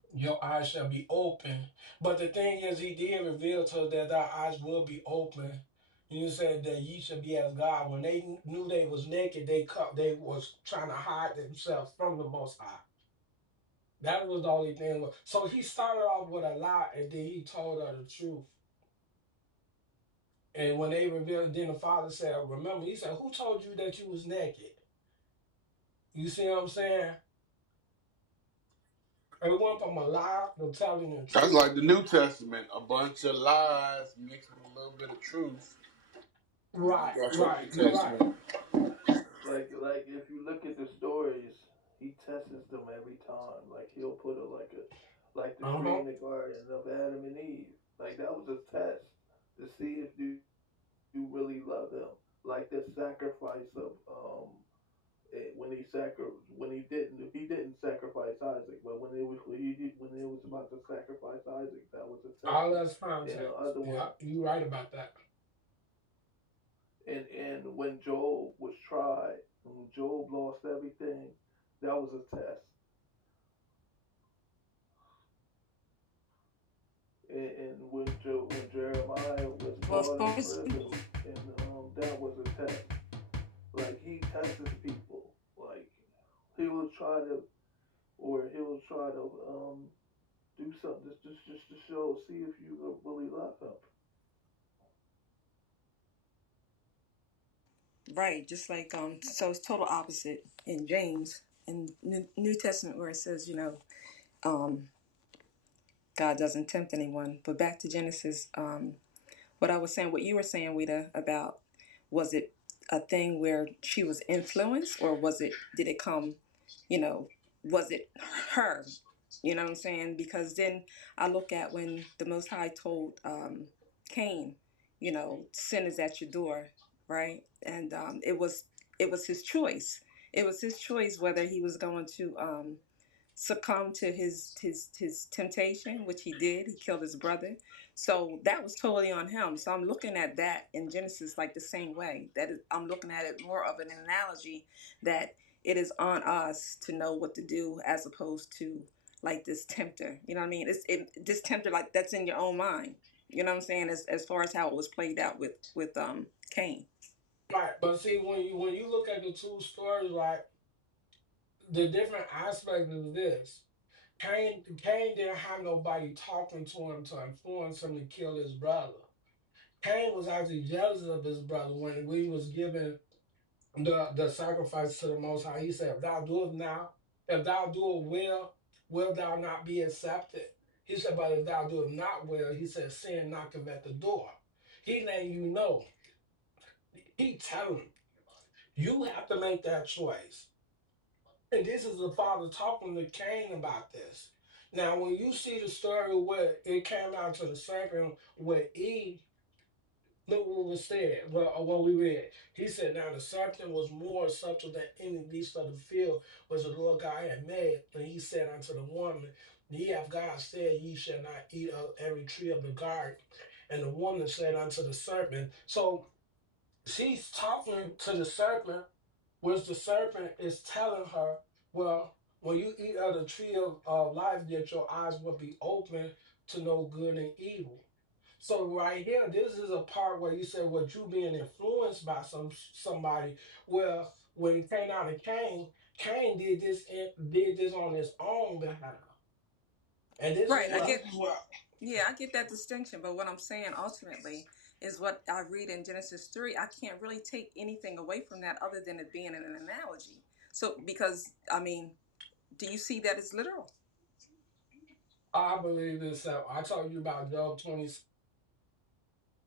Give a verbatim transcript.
your eyes shall be open. But the thing is, he did reveal to us that our eyes will be open. You said that ye shall be as God. When they knew they was naked, they cut, they was trying to hide themselves from the Most High. That was the only thing. So he started off with a lie, and then he told her the truth. And when they revealed, then the father said, remember, he said, who told you that you was naked? You see what I'm saying? It went from a lie to telling the truth. That's like the New Testament. A bunch of lies mixed with a little bit of truth. Right, That's right, right. Like, like if you look at the stories, he tests them every time. Like he'll put a like a like the uh-huh. tree in the garden of Adam and Eve. Like that was a test to see if you you really love him. Like the sacrifice of um. When he sacri- when he didn't he didn't sacrifice Isaac, but when it was when he when it was about to sacrifice Isaac, that was a test. Oh, that's fine. Yeah, one, you're right about that. And and when Job was tried, when Job lost everything, that was a test. And, and when jo- when Jeremiah was brought in prison, and um, that was a test. Like he tested people, like he will try to, or he will try to um, do something just, just just to show, see if you really love him. Right, just like um, so it's total opposite in James in New, New Testament where it says, you know, um, God doesn't tempt anyone. But back to Genesis, um, what I was saying, what you were saying, Wita, about was it a thing where she was influenced, or was it, did it come, you know, was it her? You know what I'm saying? Because then I look at when the Most High told um, Cain, you know, sin is at your door, right? And um, it was it was his choice. It was his choice whether he was going to um, succumb to his his his temptation, which he did. He killed his brother. So that was totally on him. So I'm looking at that in Genesis like the same way. That is, I'm looking at it more of an analogy that it is on us to know what to do as opposed to like this tempter. You know what I mean? It's it, this tempter, like that's in your own mind. You know what I'm saying? As as far as how it was played out with with um Cain. Right, but see when you when you look at the two stories, like the different aspect of this. Cain, Cain didn't have nobody talking to him to influence him to kill his brother. Cain was actually jealous of his brother when he was giving the, the sacrifice to the Most High. He said, if thou do it now, if thou do it well, will thou not be accepted? He said, but if thou do it not well, he said, sin knocketh at the door. He letting you know. He telling him, you have to make that choice. And this is the father talking to Cain about this. Now, when you see the story where it came out to the second, where Eve, look what was said, well, what we read. He said, now the serpent was more subtle than any beast of the field, which the Lord God had made. And he said unto the woman, ye have God said, ye shall not eat of every tree of the garden. And the woman said unto the serpent. So she's talking to the serpent, which the serpent is telling her, well, when you eat of the tree of uh, life, that your eyes will be open to know good and evil. So right here, this is a part where you said, well, you being influenced by some somebody. Well, when it came out of Cain, Cain did this in, did this on his own behalf. And this right, is I get, what, yeah, I get that distinction. But what I'm saying ultimately is what I read in Genesis three. I can't really take anything away from that other than it being an analogy. So, because, I mean, do you see that as literal? I believe this. Uh, I told you about Job twenty.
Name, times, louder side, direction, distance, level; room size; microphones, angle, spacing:
voice 1, 0.1-5.6 6.1-12.8 14.0-18.4 20.5-24.7 26.1-27.2 29.4-31.6 36.7-38.1 45.6-46.0 62.4-63.5 63.8-65.1 157.5-160.4 161.6-163.6 163.9-169.0 169.5-172.9 173.7-176.9 177.3-178.5 178.9-180.5 180.9-184.3 184.7-185.9 187.2-187.9 188.3-188.4 188.8-190.4 191.5-199.2 200.3-216.1 216.9-218.8 219.4-221.4 221.7-222.1 222.4-226.1 226.5-227.8 228.4-234.1 234.4-235.7 236.0-239.0 240.2-240.9 255.3-258.0, equal, 30° right, 2.8 m, -33 dB
voice 2, 31.3-35.6 36.8-37.5 37.8-39.5, right 5 dB, 85° right, 1.7 m, -29 dB
voice 3, 39.4-41.7 42.0-44.8 45.3-47.7 48.0-49.1 49.6-50.4 51.1-52.1 52.4-54.6 55.3-62.2 62.4-62.6 63.2-64.1 67.1-69.4 69.6-71.3 71.8-72.6 77.3-80.9 81.2-82.8 83.7-85.2 85.6-85.8 86.5-87.4 88.2-89.9 90.6-93.8, left 2 dB, 50° left, 3.6 m, -39 dB
sound 1, 78.1-85.0, left 2 dB, 30° left, 2.9 m, -41 dB
voice 4, 79.9-80.9 98.1-100.4 100.7-101.4 101.7-104.9 106.2-109.0 109.3-111.5 111.9-112.4 112.9-116.3 116.7-117.3 117.6-119.0 119.3-123.7 124.1-124.5 125.0-126.7 127.1-128.6 129.0-132.8 133.4-145.3 145.6-148.9 149.2-153.0 153.3-156.8 158.1-158.2 240.5-244.4 244.8-250.2 250.5-251.9 252.6-253.7, left 7 dB, 75° left, 1.1 m, -34 dB
9.8 x 5.1 x 2.6 m
omnidirectional pair, 1.3 m